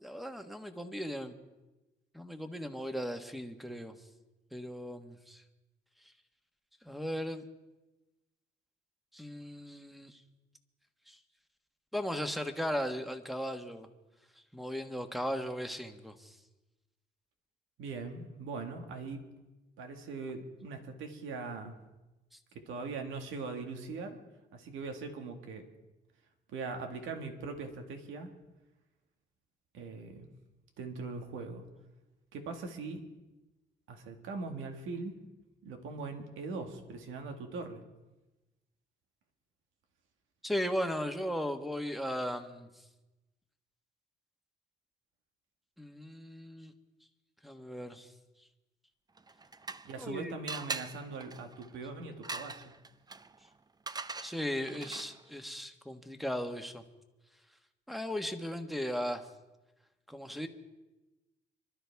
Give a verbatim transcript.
La verdad no, no me conviene, no me conviene mover a David, creo. Pero, a ver, mm, vamos a acercar al, al caballo, moviendo caballo B cinco. Bien, bueno, ahí parece una estrategia que todavía no llego a dilucidar, así que voy a hacer como que voy a aplicar mi propia estrategia eh, dentro del juego. ¿Qué pasa si acercamos mi alfil, lo pongo en E dos, presionando a tu torre? Sí, bueno, yo voy a... mm, a ver. Y a su vez también amenazando al- a tu peón y a tu caballo. Sí, es, es complicado eso. Ah, voy simplemente a, como se dice,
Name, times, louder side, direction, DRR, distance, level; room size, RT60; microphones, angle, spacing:
voice 1, 0.0-1.3 2.1-3.9 4.5-5.4 6.8-7.4 9.1-10.2 11.1-11.2 11.9-13.9 14.5-16.4 40.4-42.7 45.8-46.7 47.4-48.1 50.0-50.4 54.2-56.8 57.9-59.3 60.1-60.5, equal, ahead, 7 dB, 1.4 m, -37 dB
voice 2, 17.8-19.3 19.8-21.8 22.7-24.2 24.5-25.7 26.5-28.3 29.7-30.3 30.8-31.6 32.3-33.0 33.9-35.2 35.6-37.8 49.8-52.6, right 4 dB, 90° right, 5 dB, 1.9 m, -41 dB
sound 1, 49.2-50.1 50.5-55.3, right 4 dB, 20° right, 0.6 m, -42 dB
25.5 x 12.5 x 3.5 m, 1.0 s
cardioid pair, 90°, 20 cm